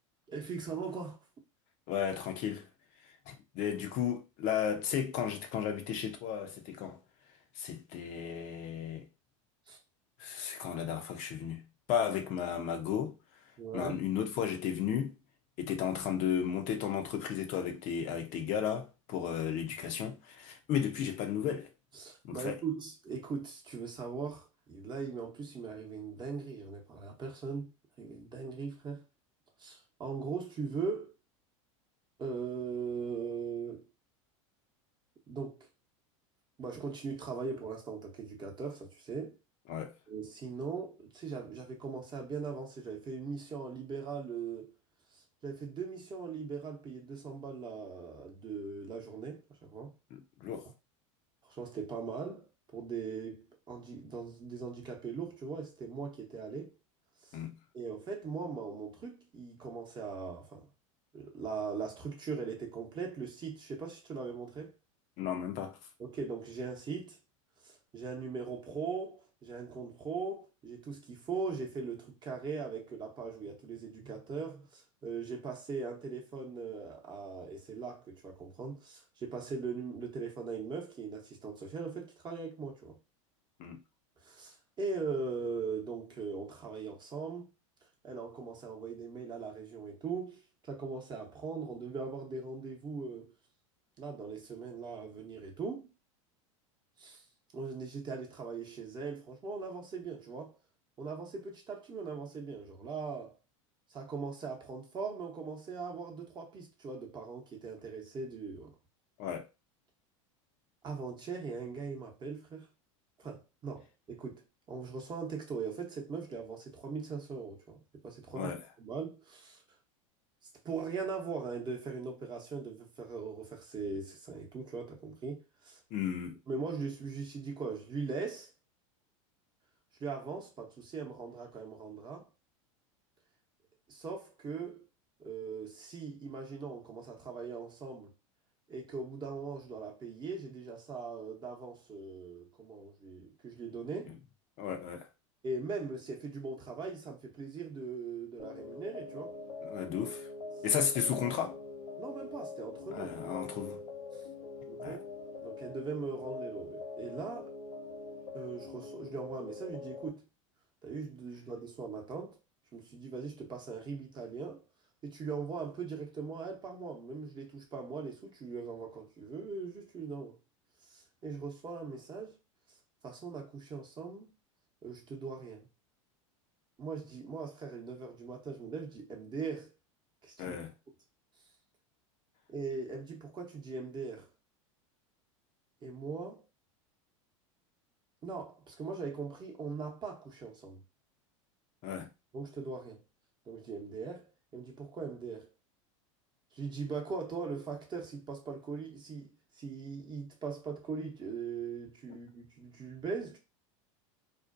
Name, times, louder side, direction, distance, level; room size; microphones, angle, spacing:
voice 1, 0.3-1.2 9.7-9.8 13.6-13.9 21.9-27.7 28.0-29.0 29.6-31.1 32.2-33.9 35.3-35.7 36.6-39.4 40.1-44.7 45.1-49.9 50.5-50.6 51.4-56.7 57.2-57.4 57.7-60.7 61.1-64.8 66.0-67.2 67.6-83.0 84.2-87.5 88.0-90.4 90.7-93.3 94.0-95.9 97.0-97.3 97.5-100.6 101.0-103.4 103.9-108.7 110.8-112.7 113.2-114.4 114.7-118.5 118.8-119.6 120.6-126.1 126.5-128.5 130.0-132.3 133.9-134.9 135.2-138.1 138.7-144.2 145.4-149.4 152.0-153.1 154.1-154.2 154.7-155.0 155.4-157.5 158.3-160.2 160.8-162.4 162.7-164.7 165.0-170.4 170.8-172.4 172.7-172.8 173.0-174.3 174.8-175.7 176.8-179.7 180.2-180.6 182.5-184.3 185.8-186.4 188.2-190.8 192.3-193.0 193.5-195.5 196.5-203.4, right 5 dB, 25° right, 0.8 m, -40 dB
voice 2, 1.9-2.7 3.3-7.0 7.6-9.0 10.2-11.6 11.9-13.2 13.7-15.1 15.6-21.7 22.3-22.6 39.7-39.9 50.1-50.7 57.3-57.6 65.2-65.8 83.6-83.8 109.2-109.5 118.4-118.6 125.9-126.4 144.6-145.1 149.6-150.3 150.6-151.6 152.9-153.8 154.8-155.0 180.4-180.7 191.8-192.1, left 8 dB, 50° left, 0.5 m, -34 dB
sound 1, 148.4-160.1, left 3 dB, 85° left, 1.2 m, -44 dB
2.5 x 2.1 x 2.5 m
hypercardioid pair, 105°, 17 cm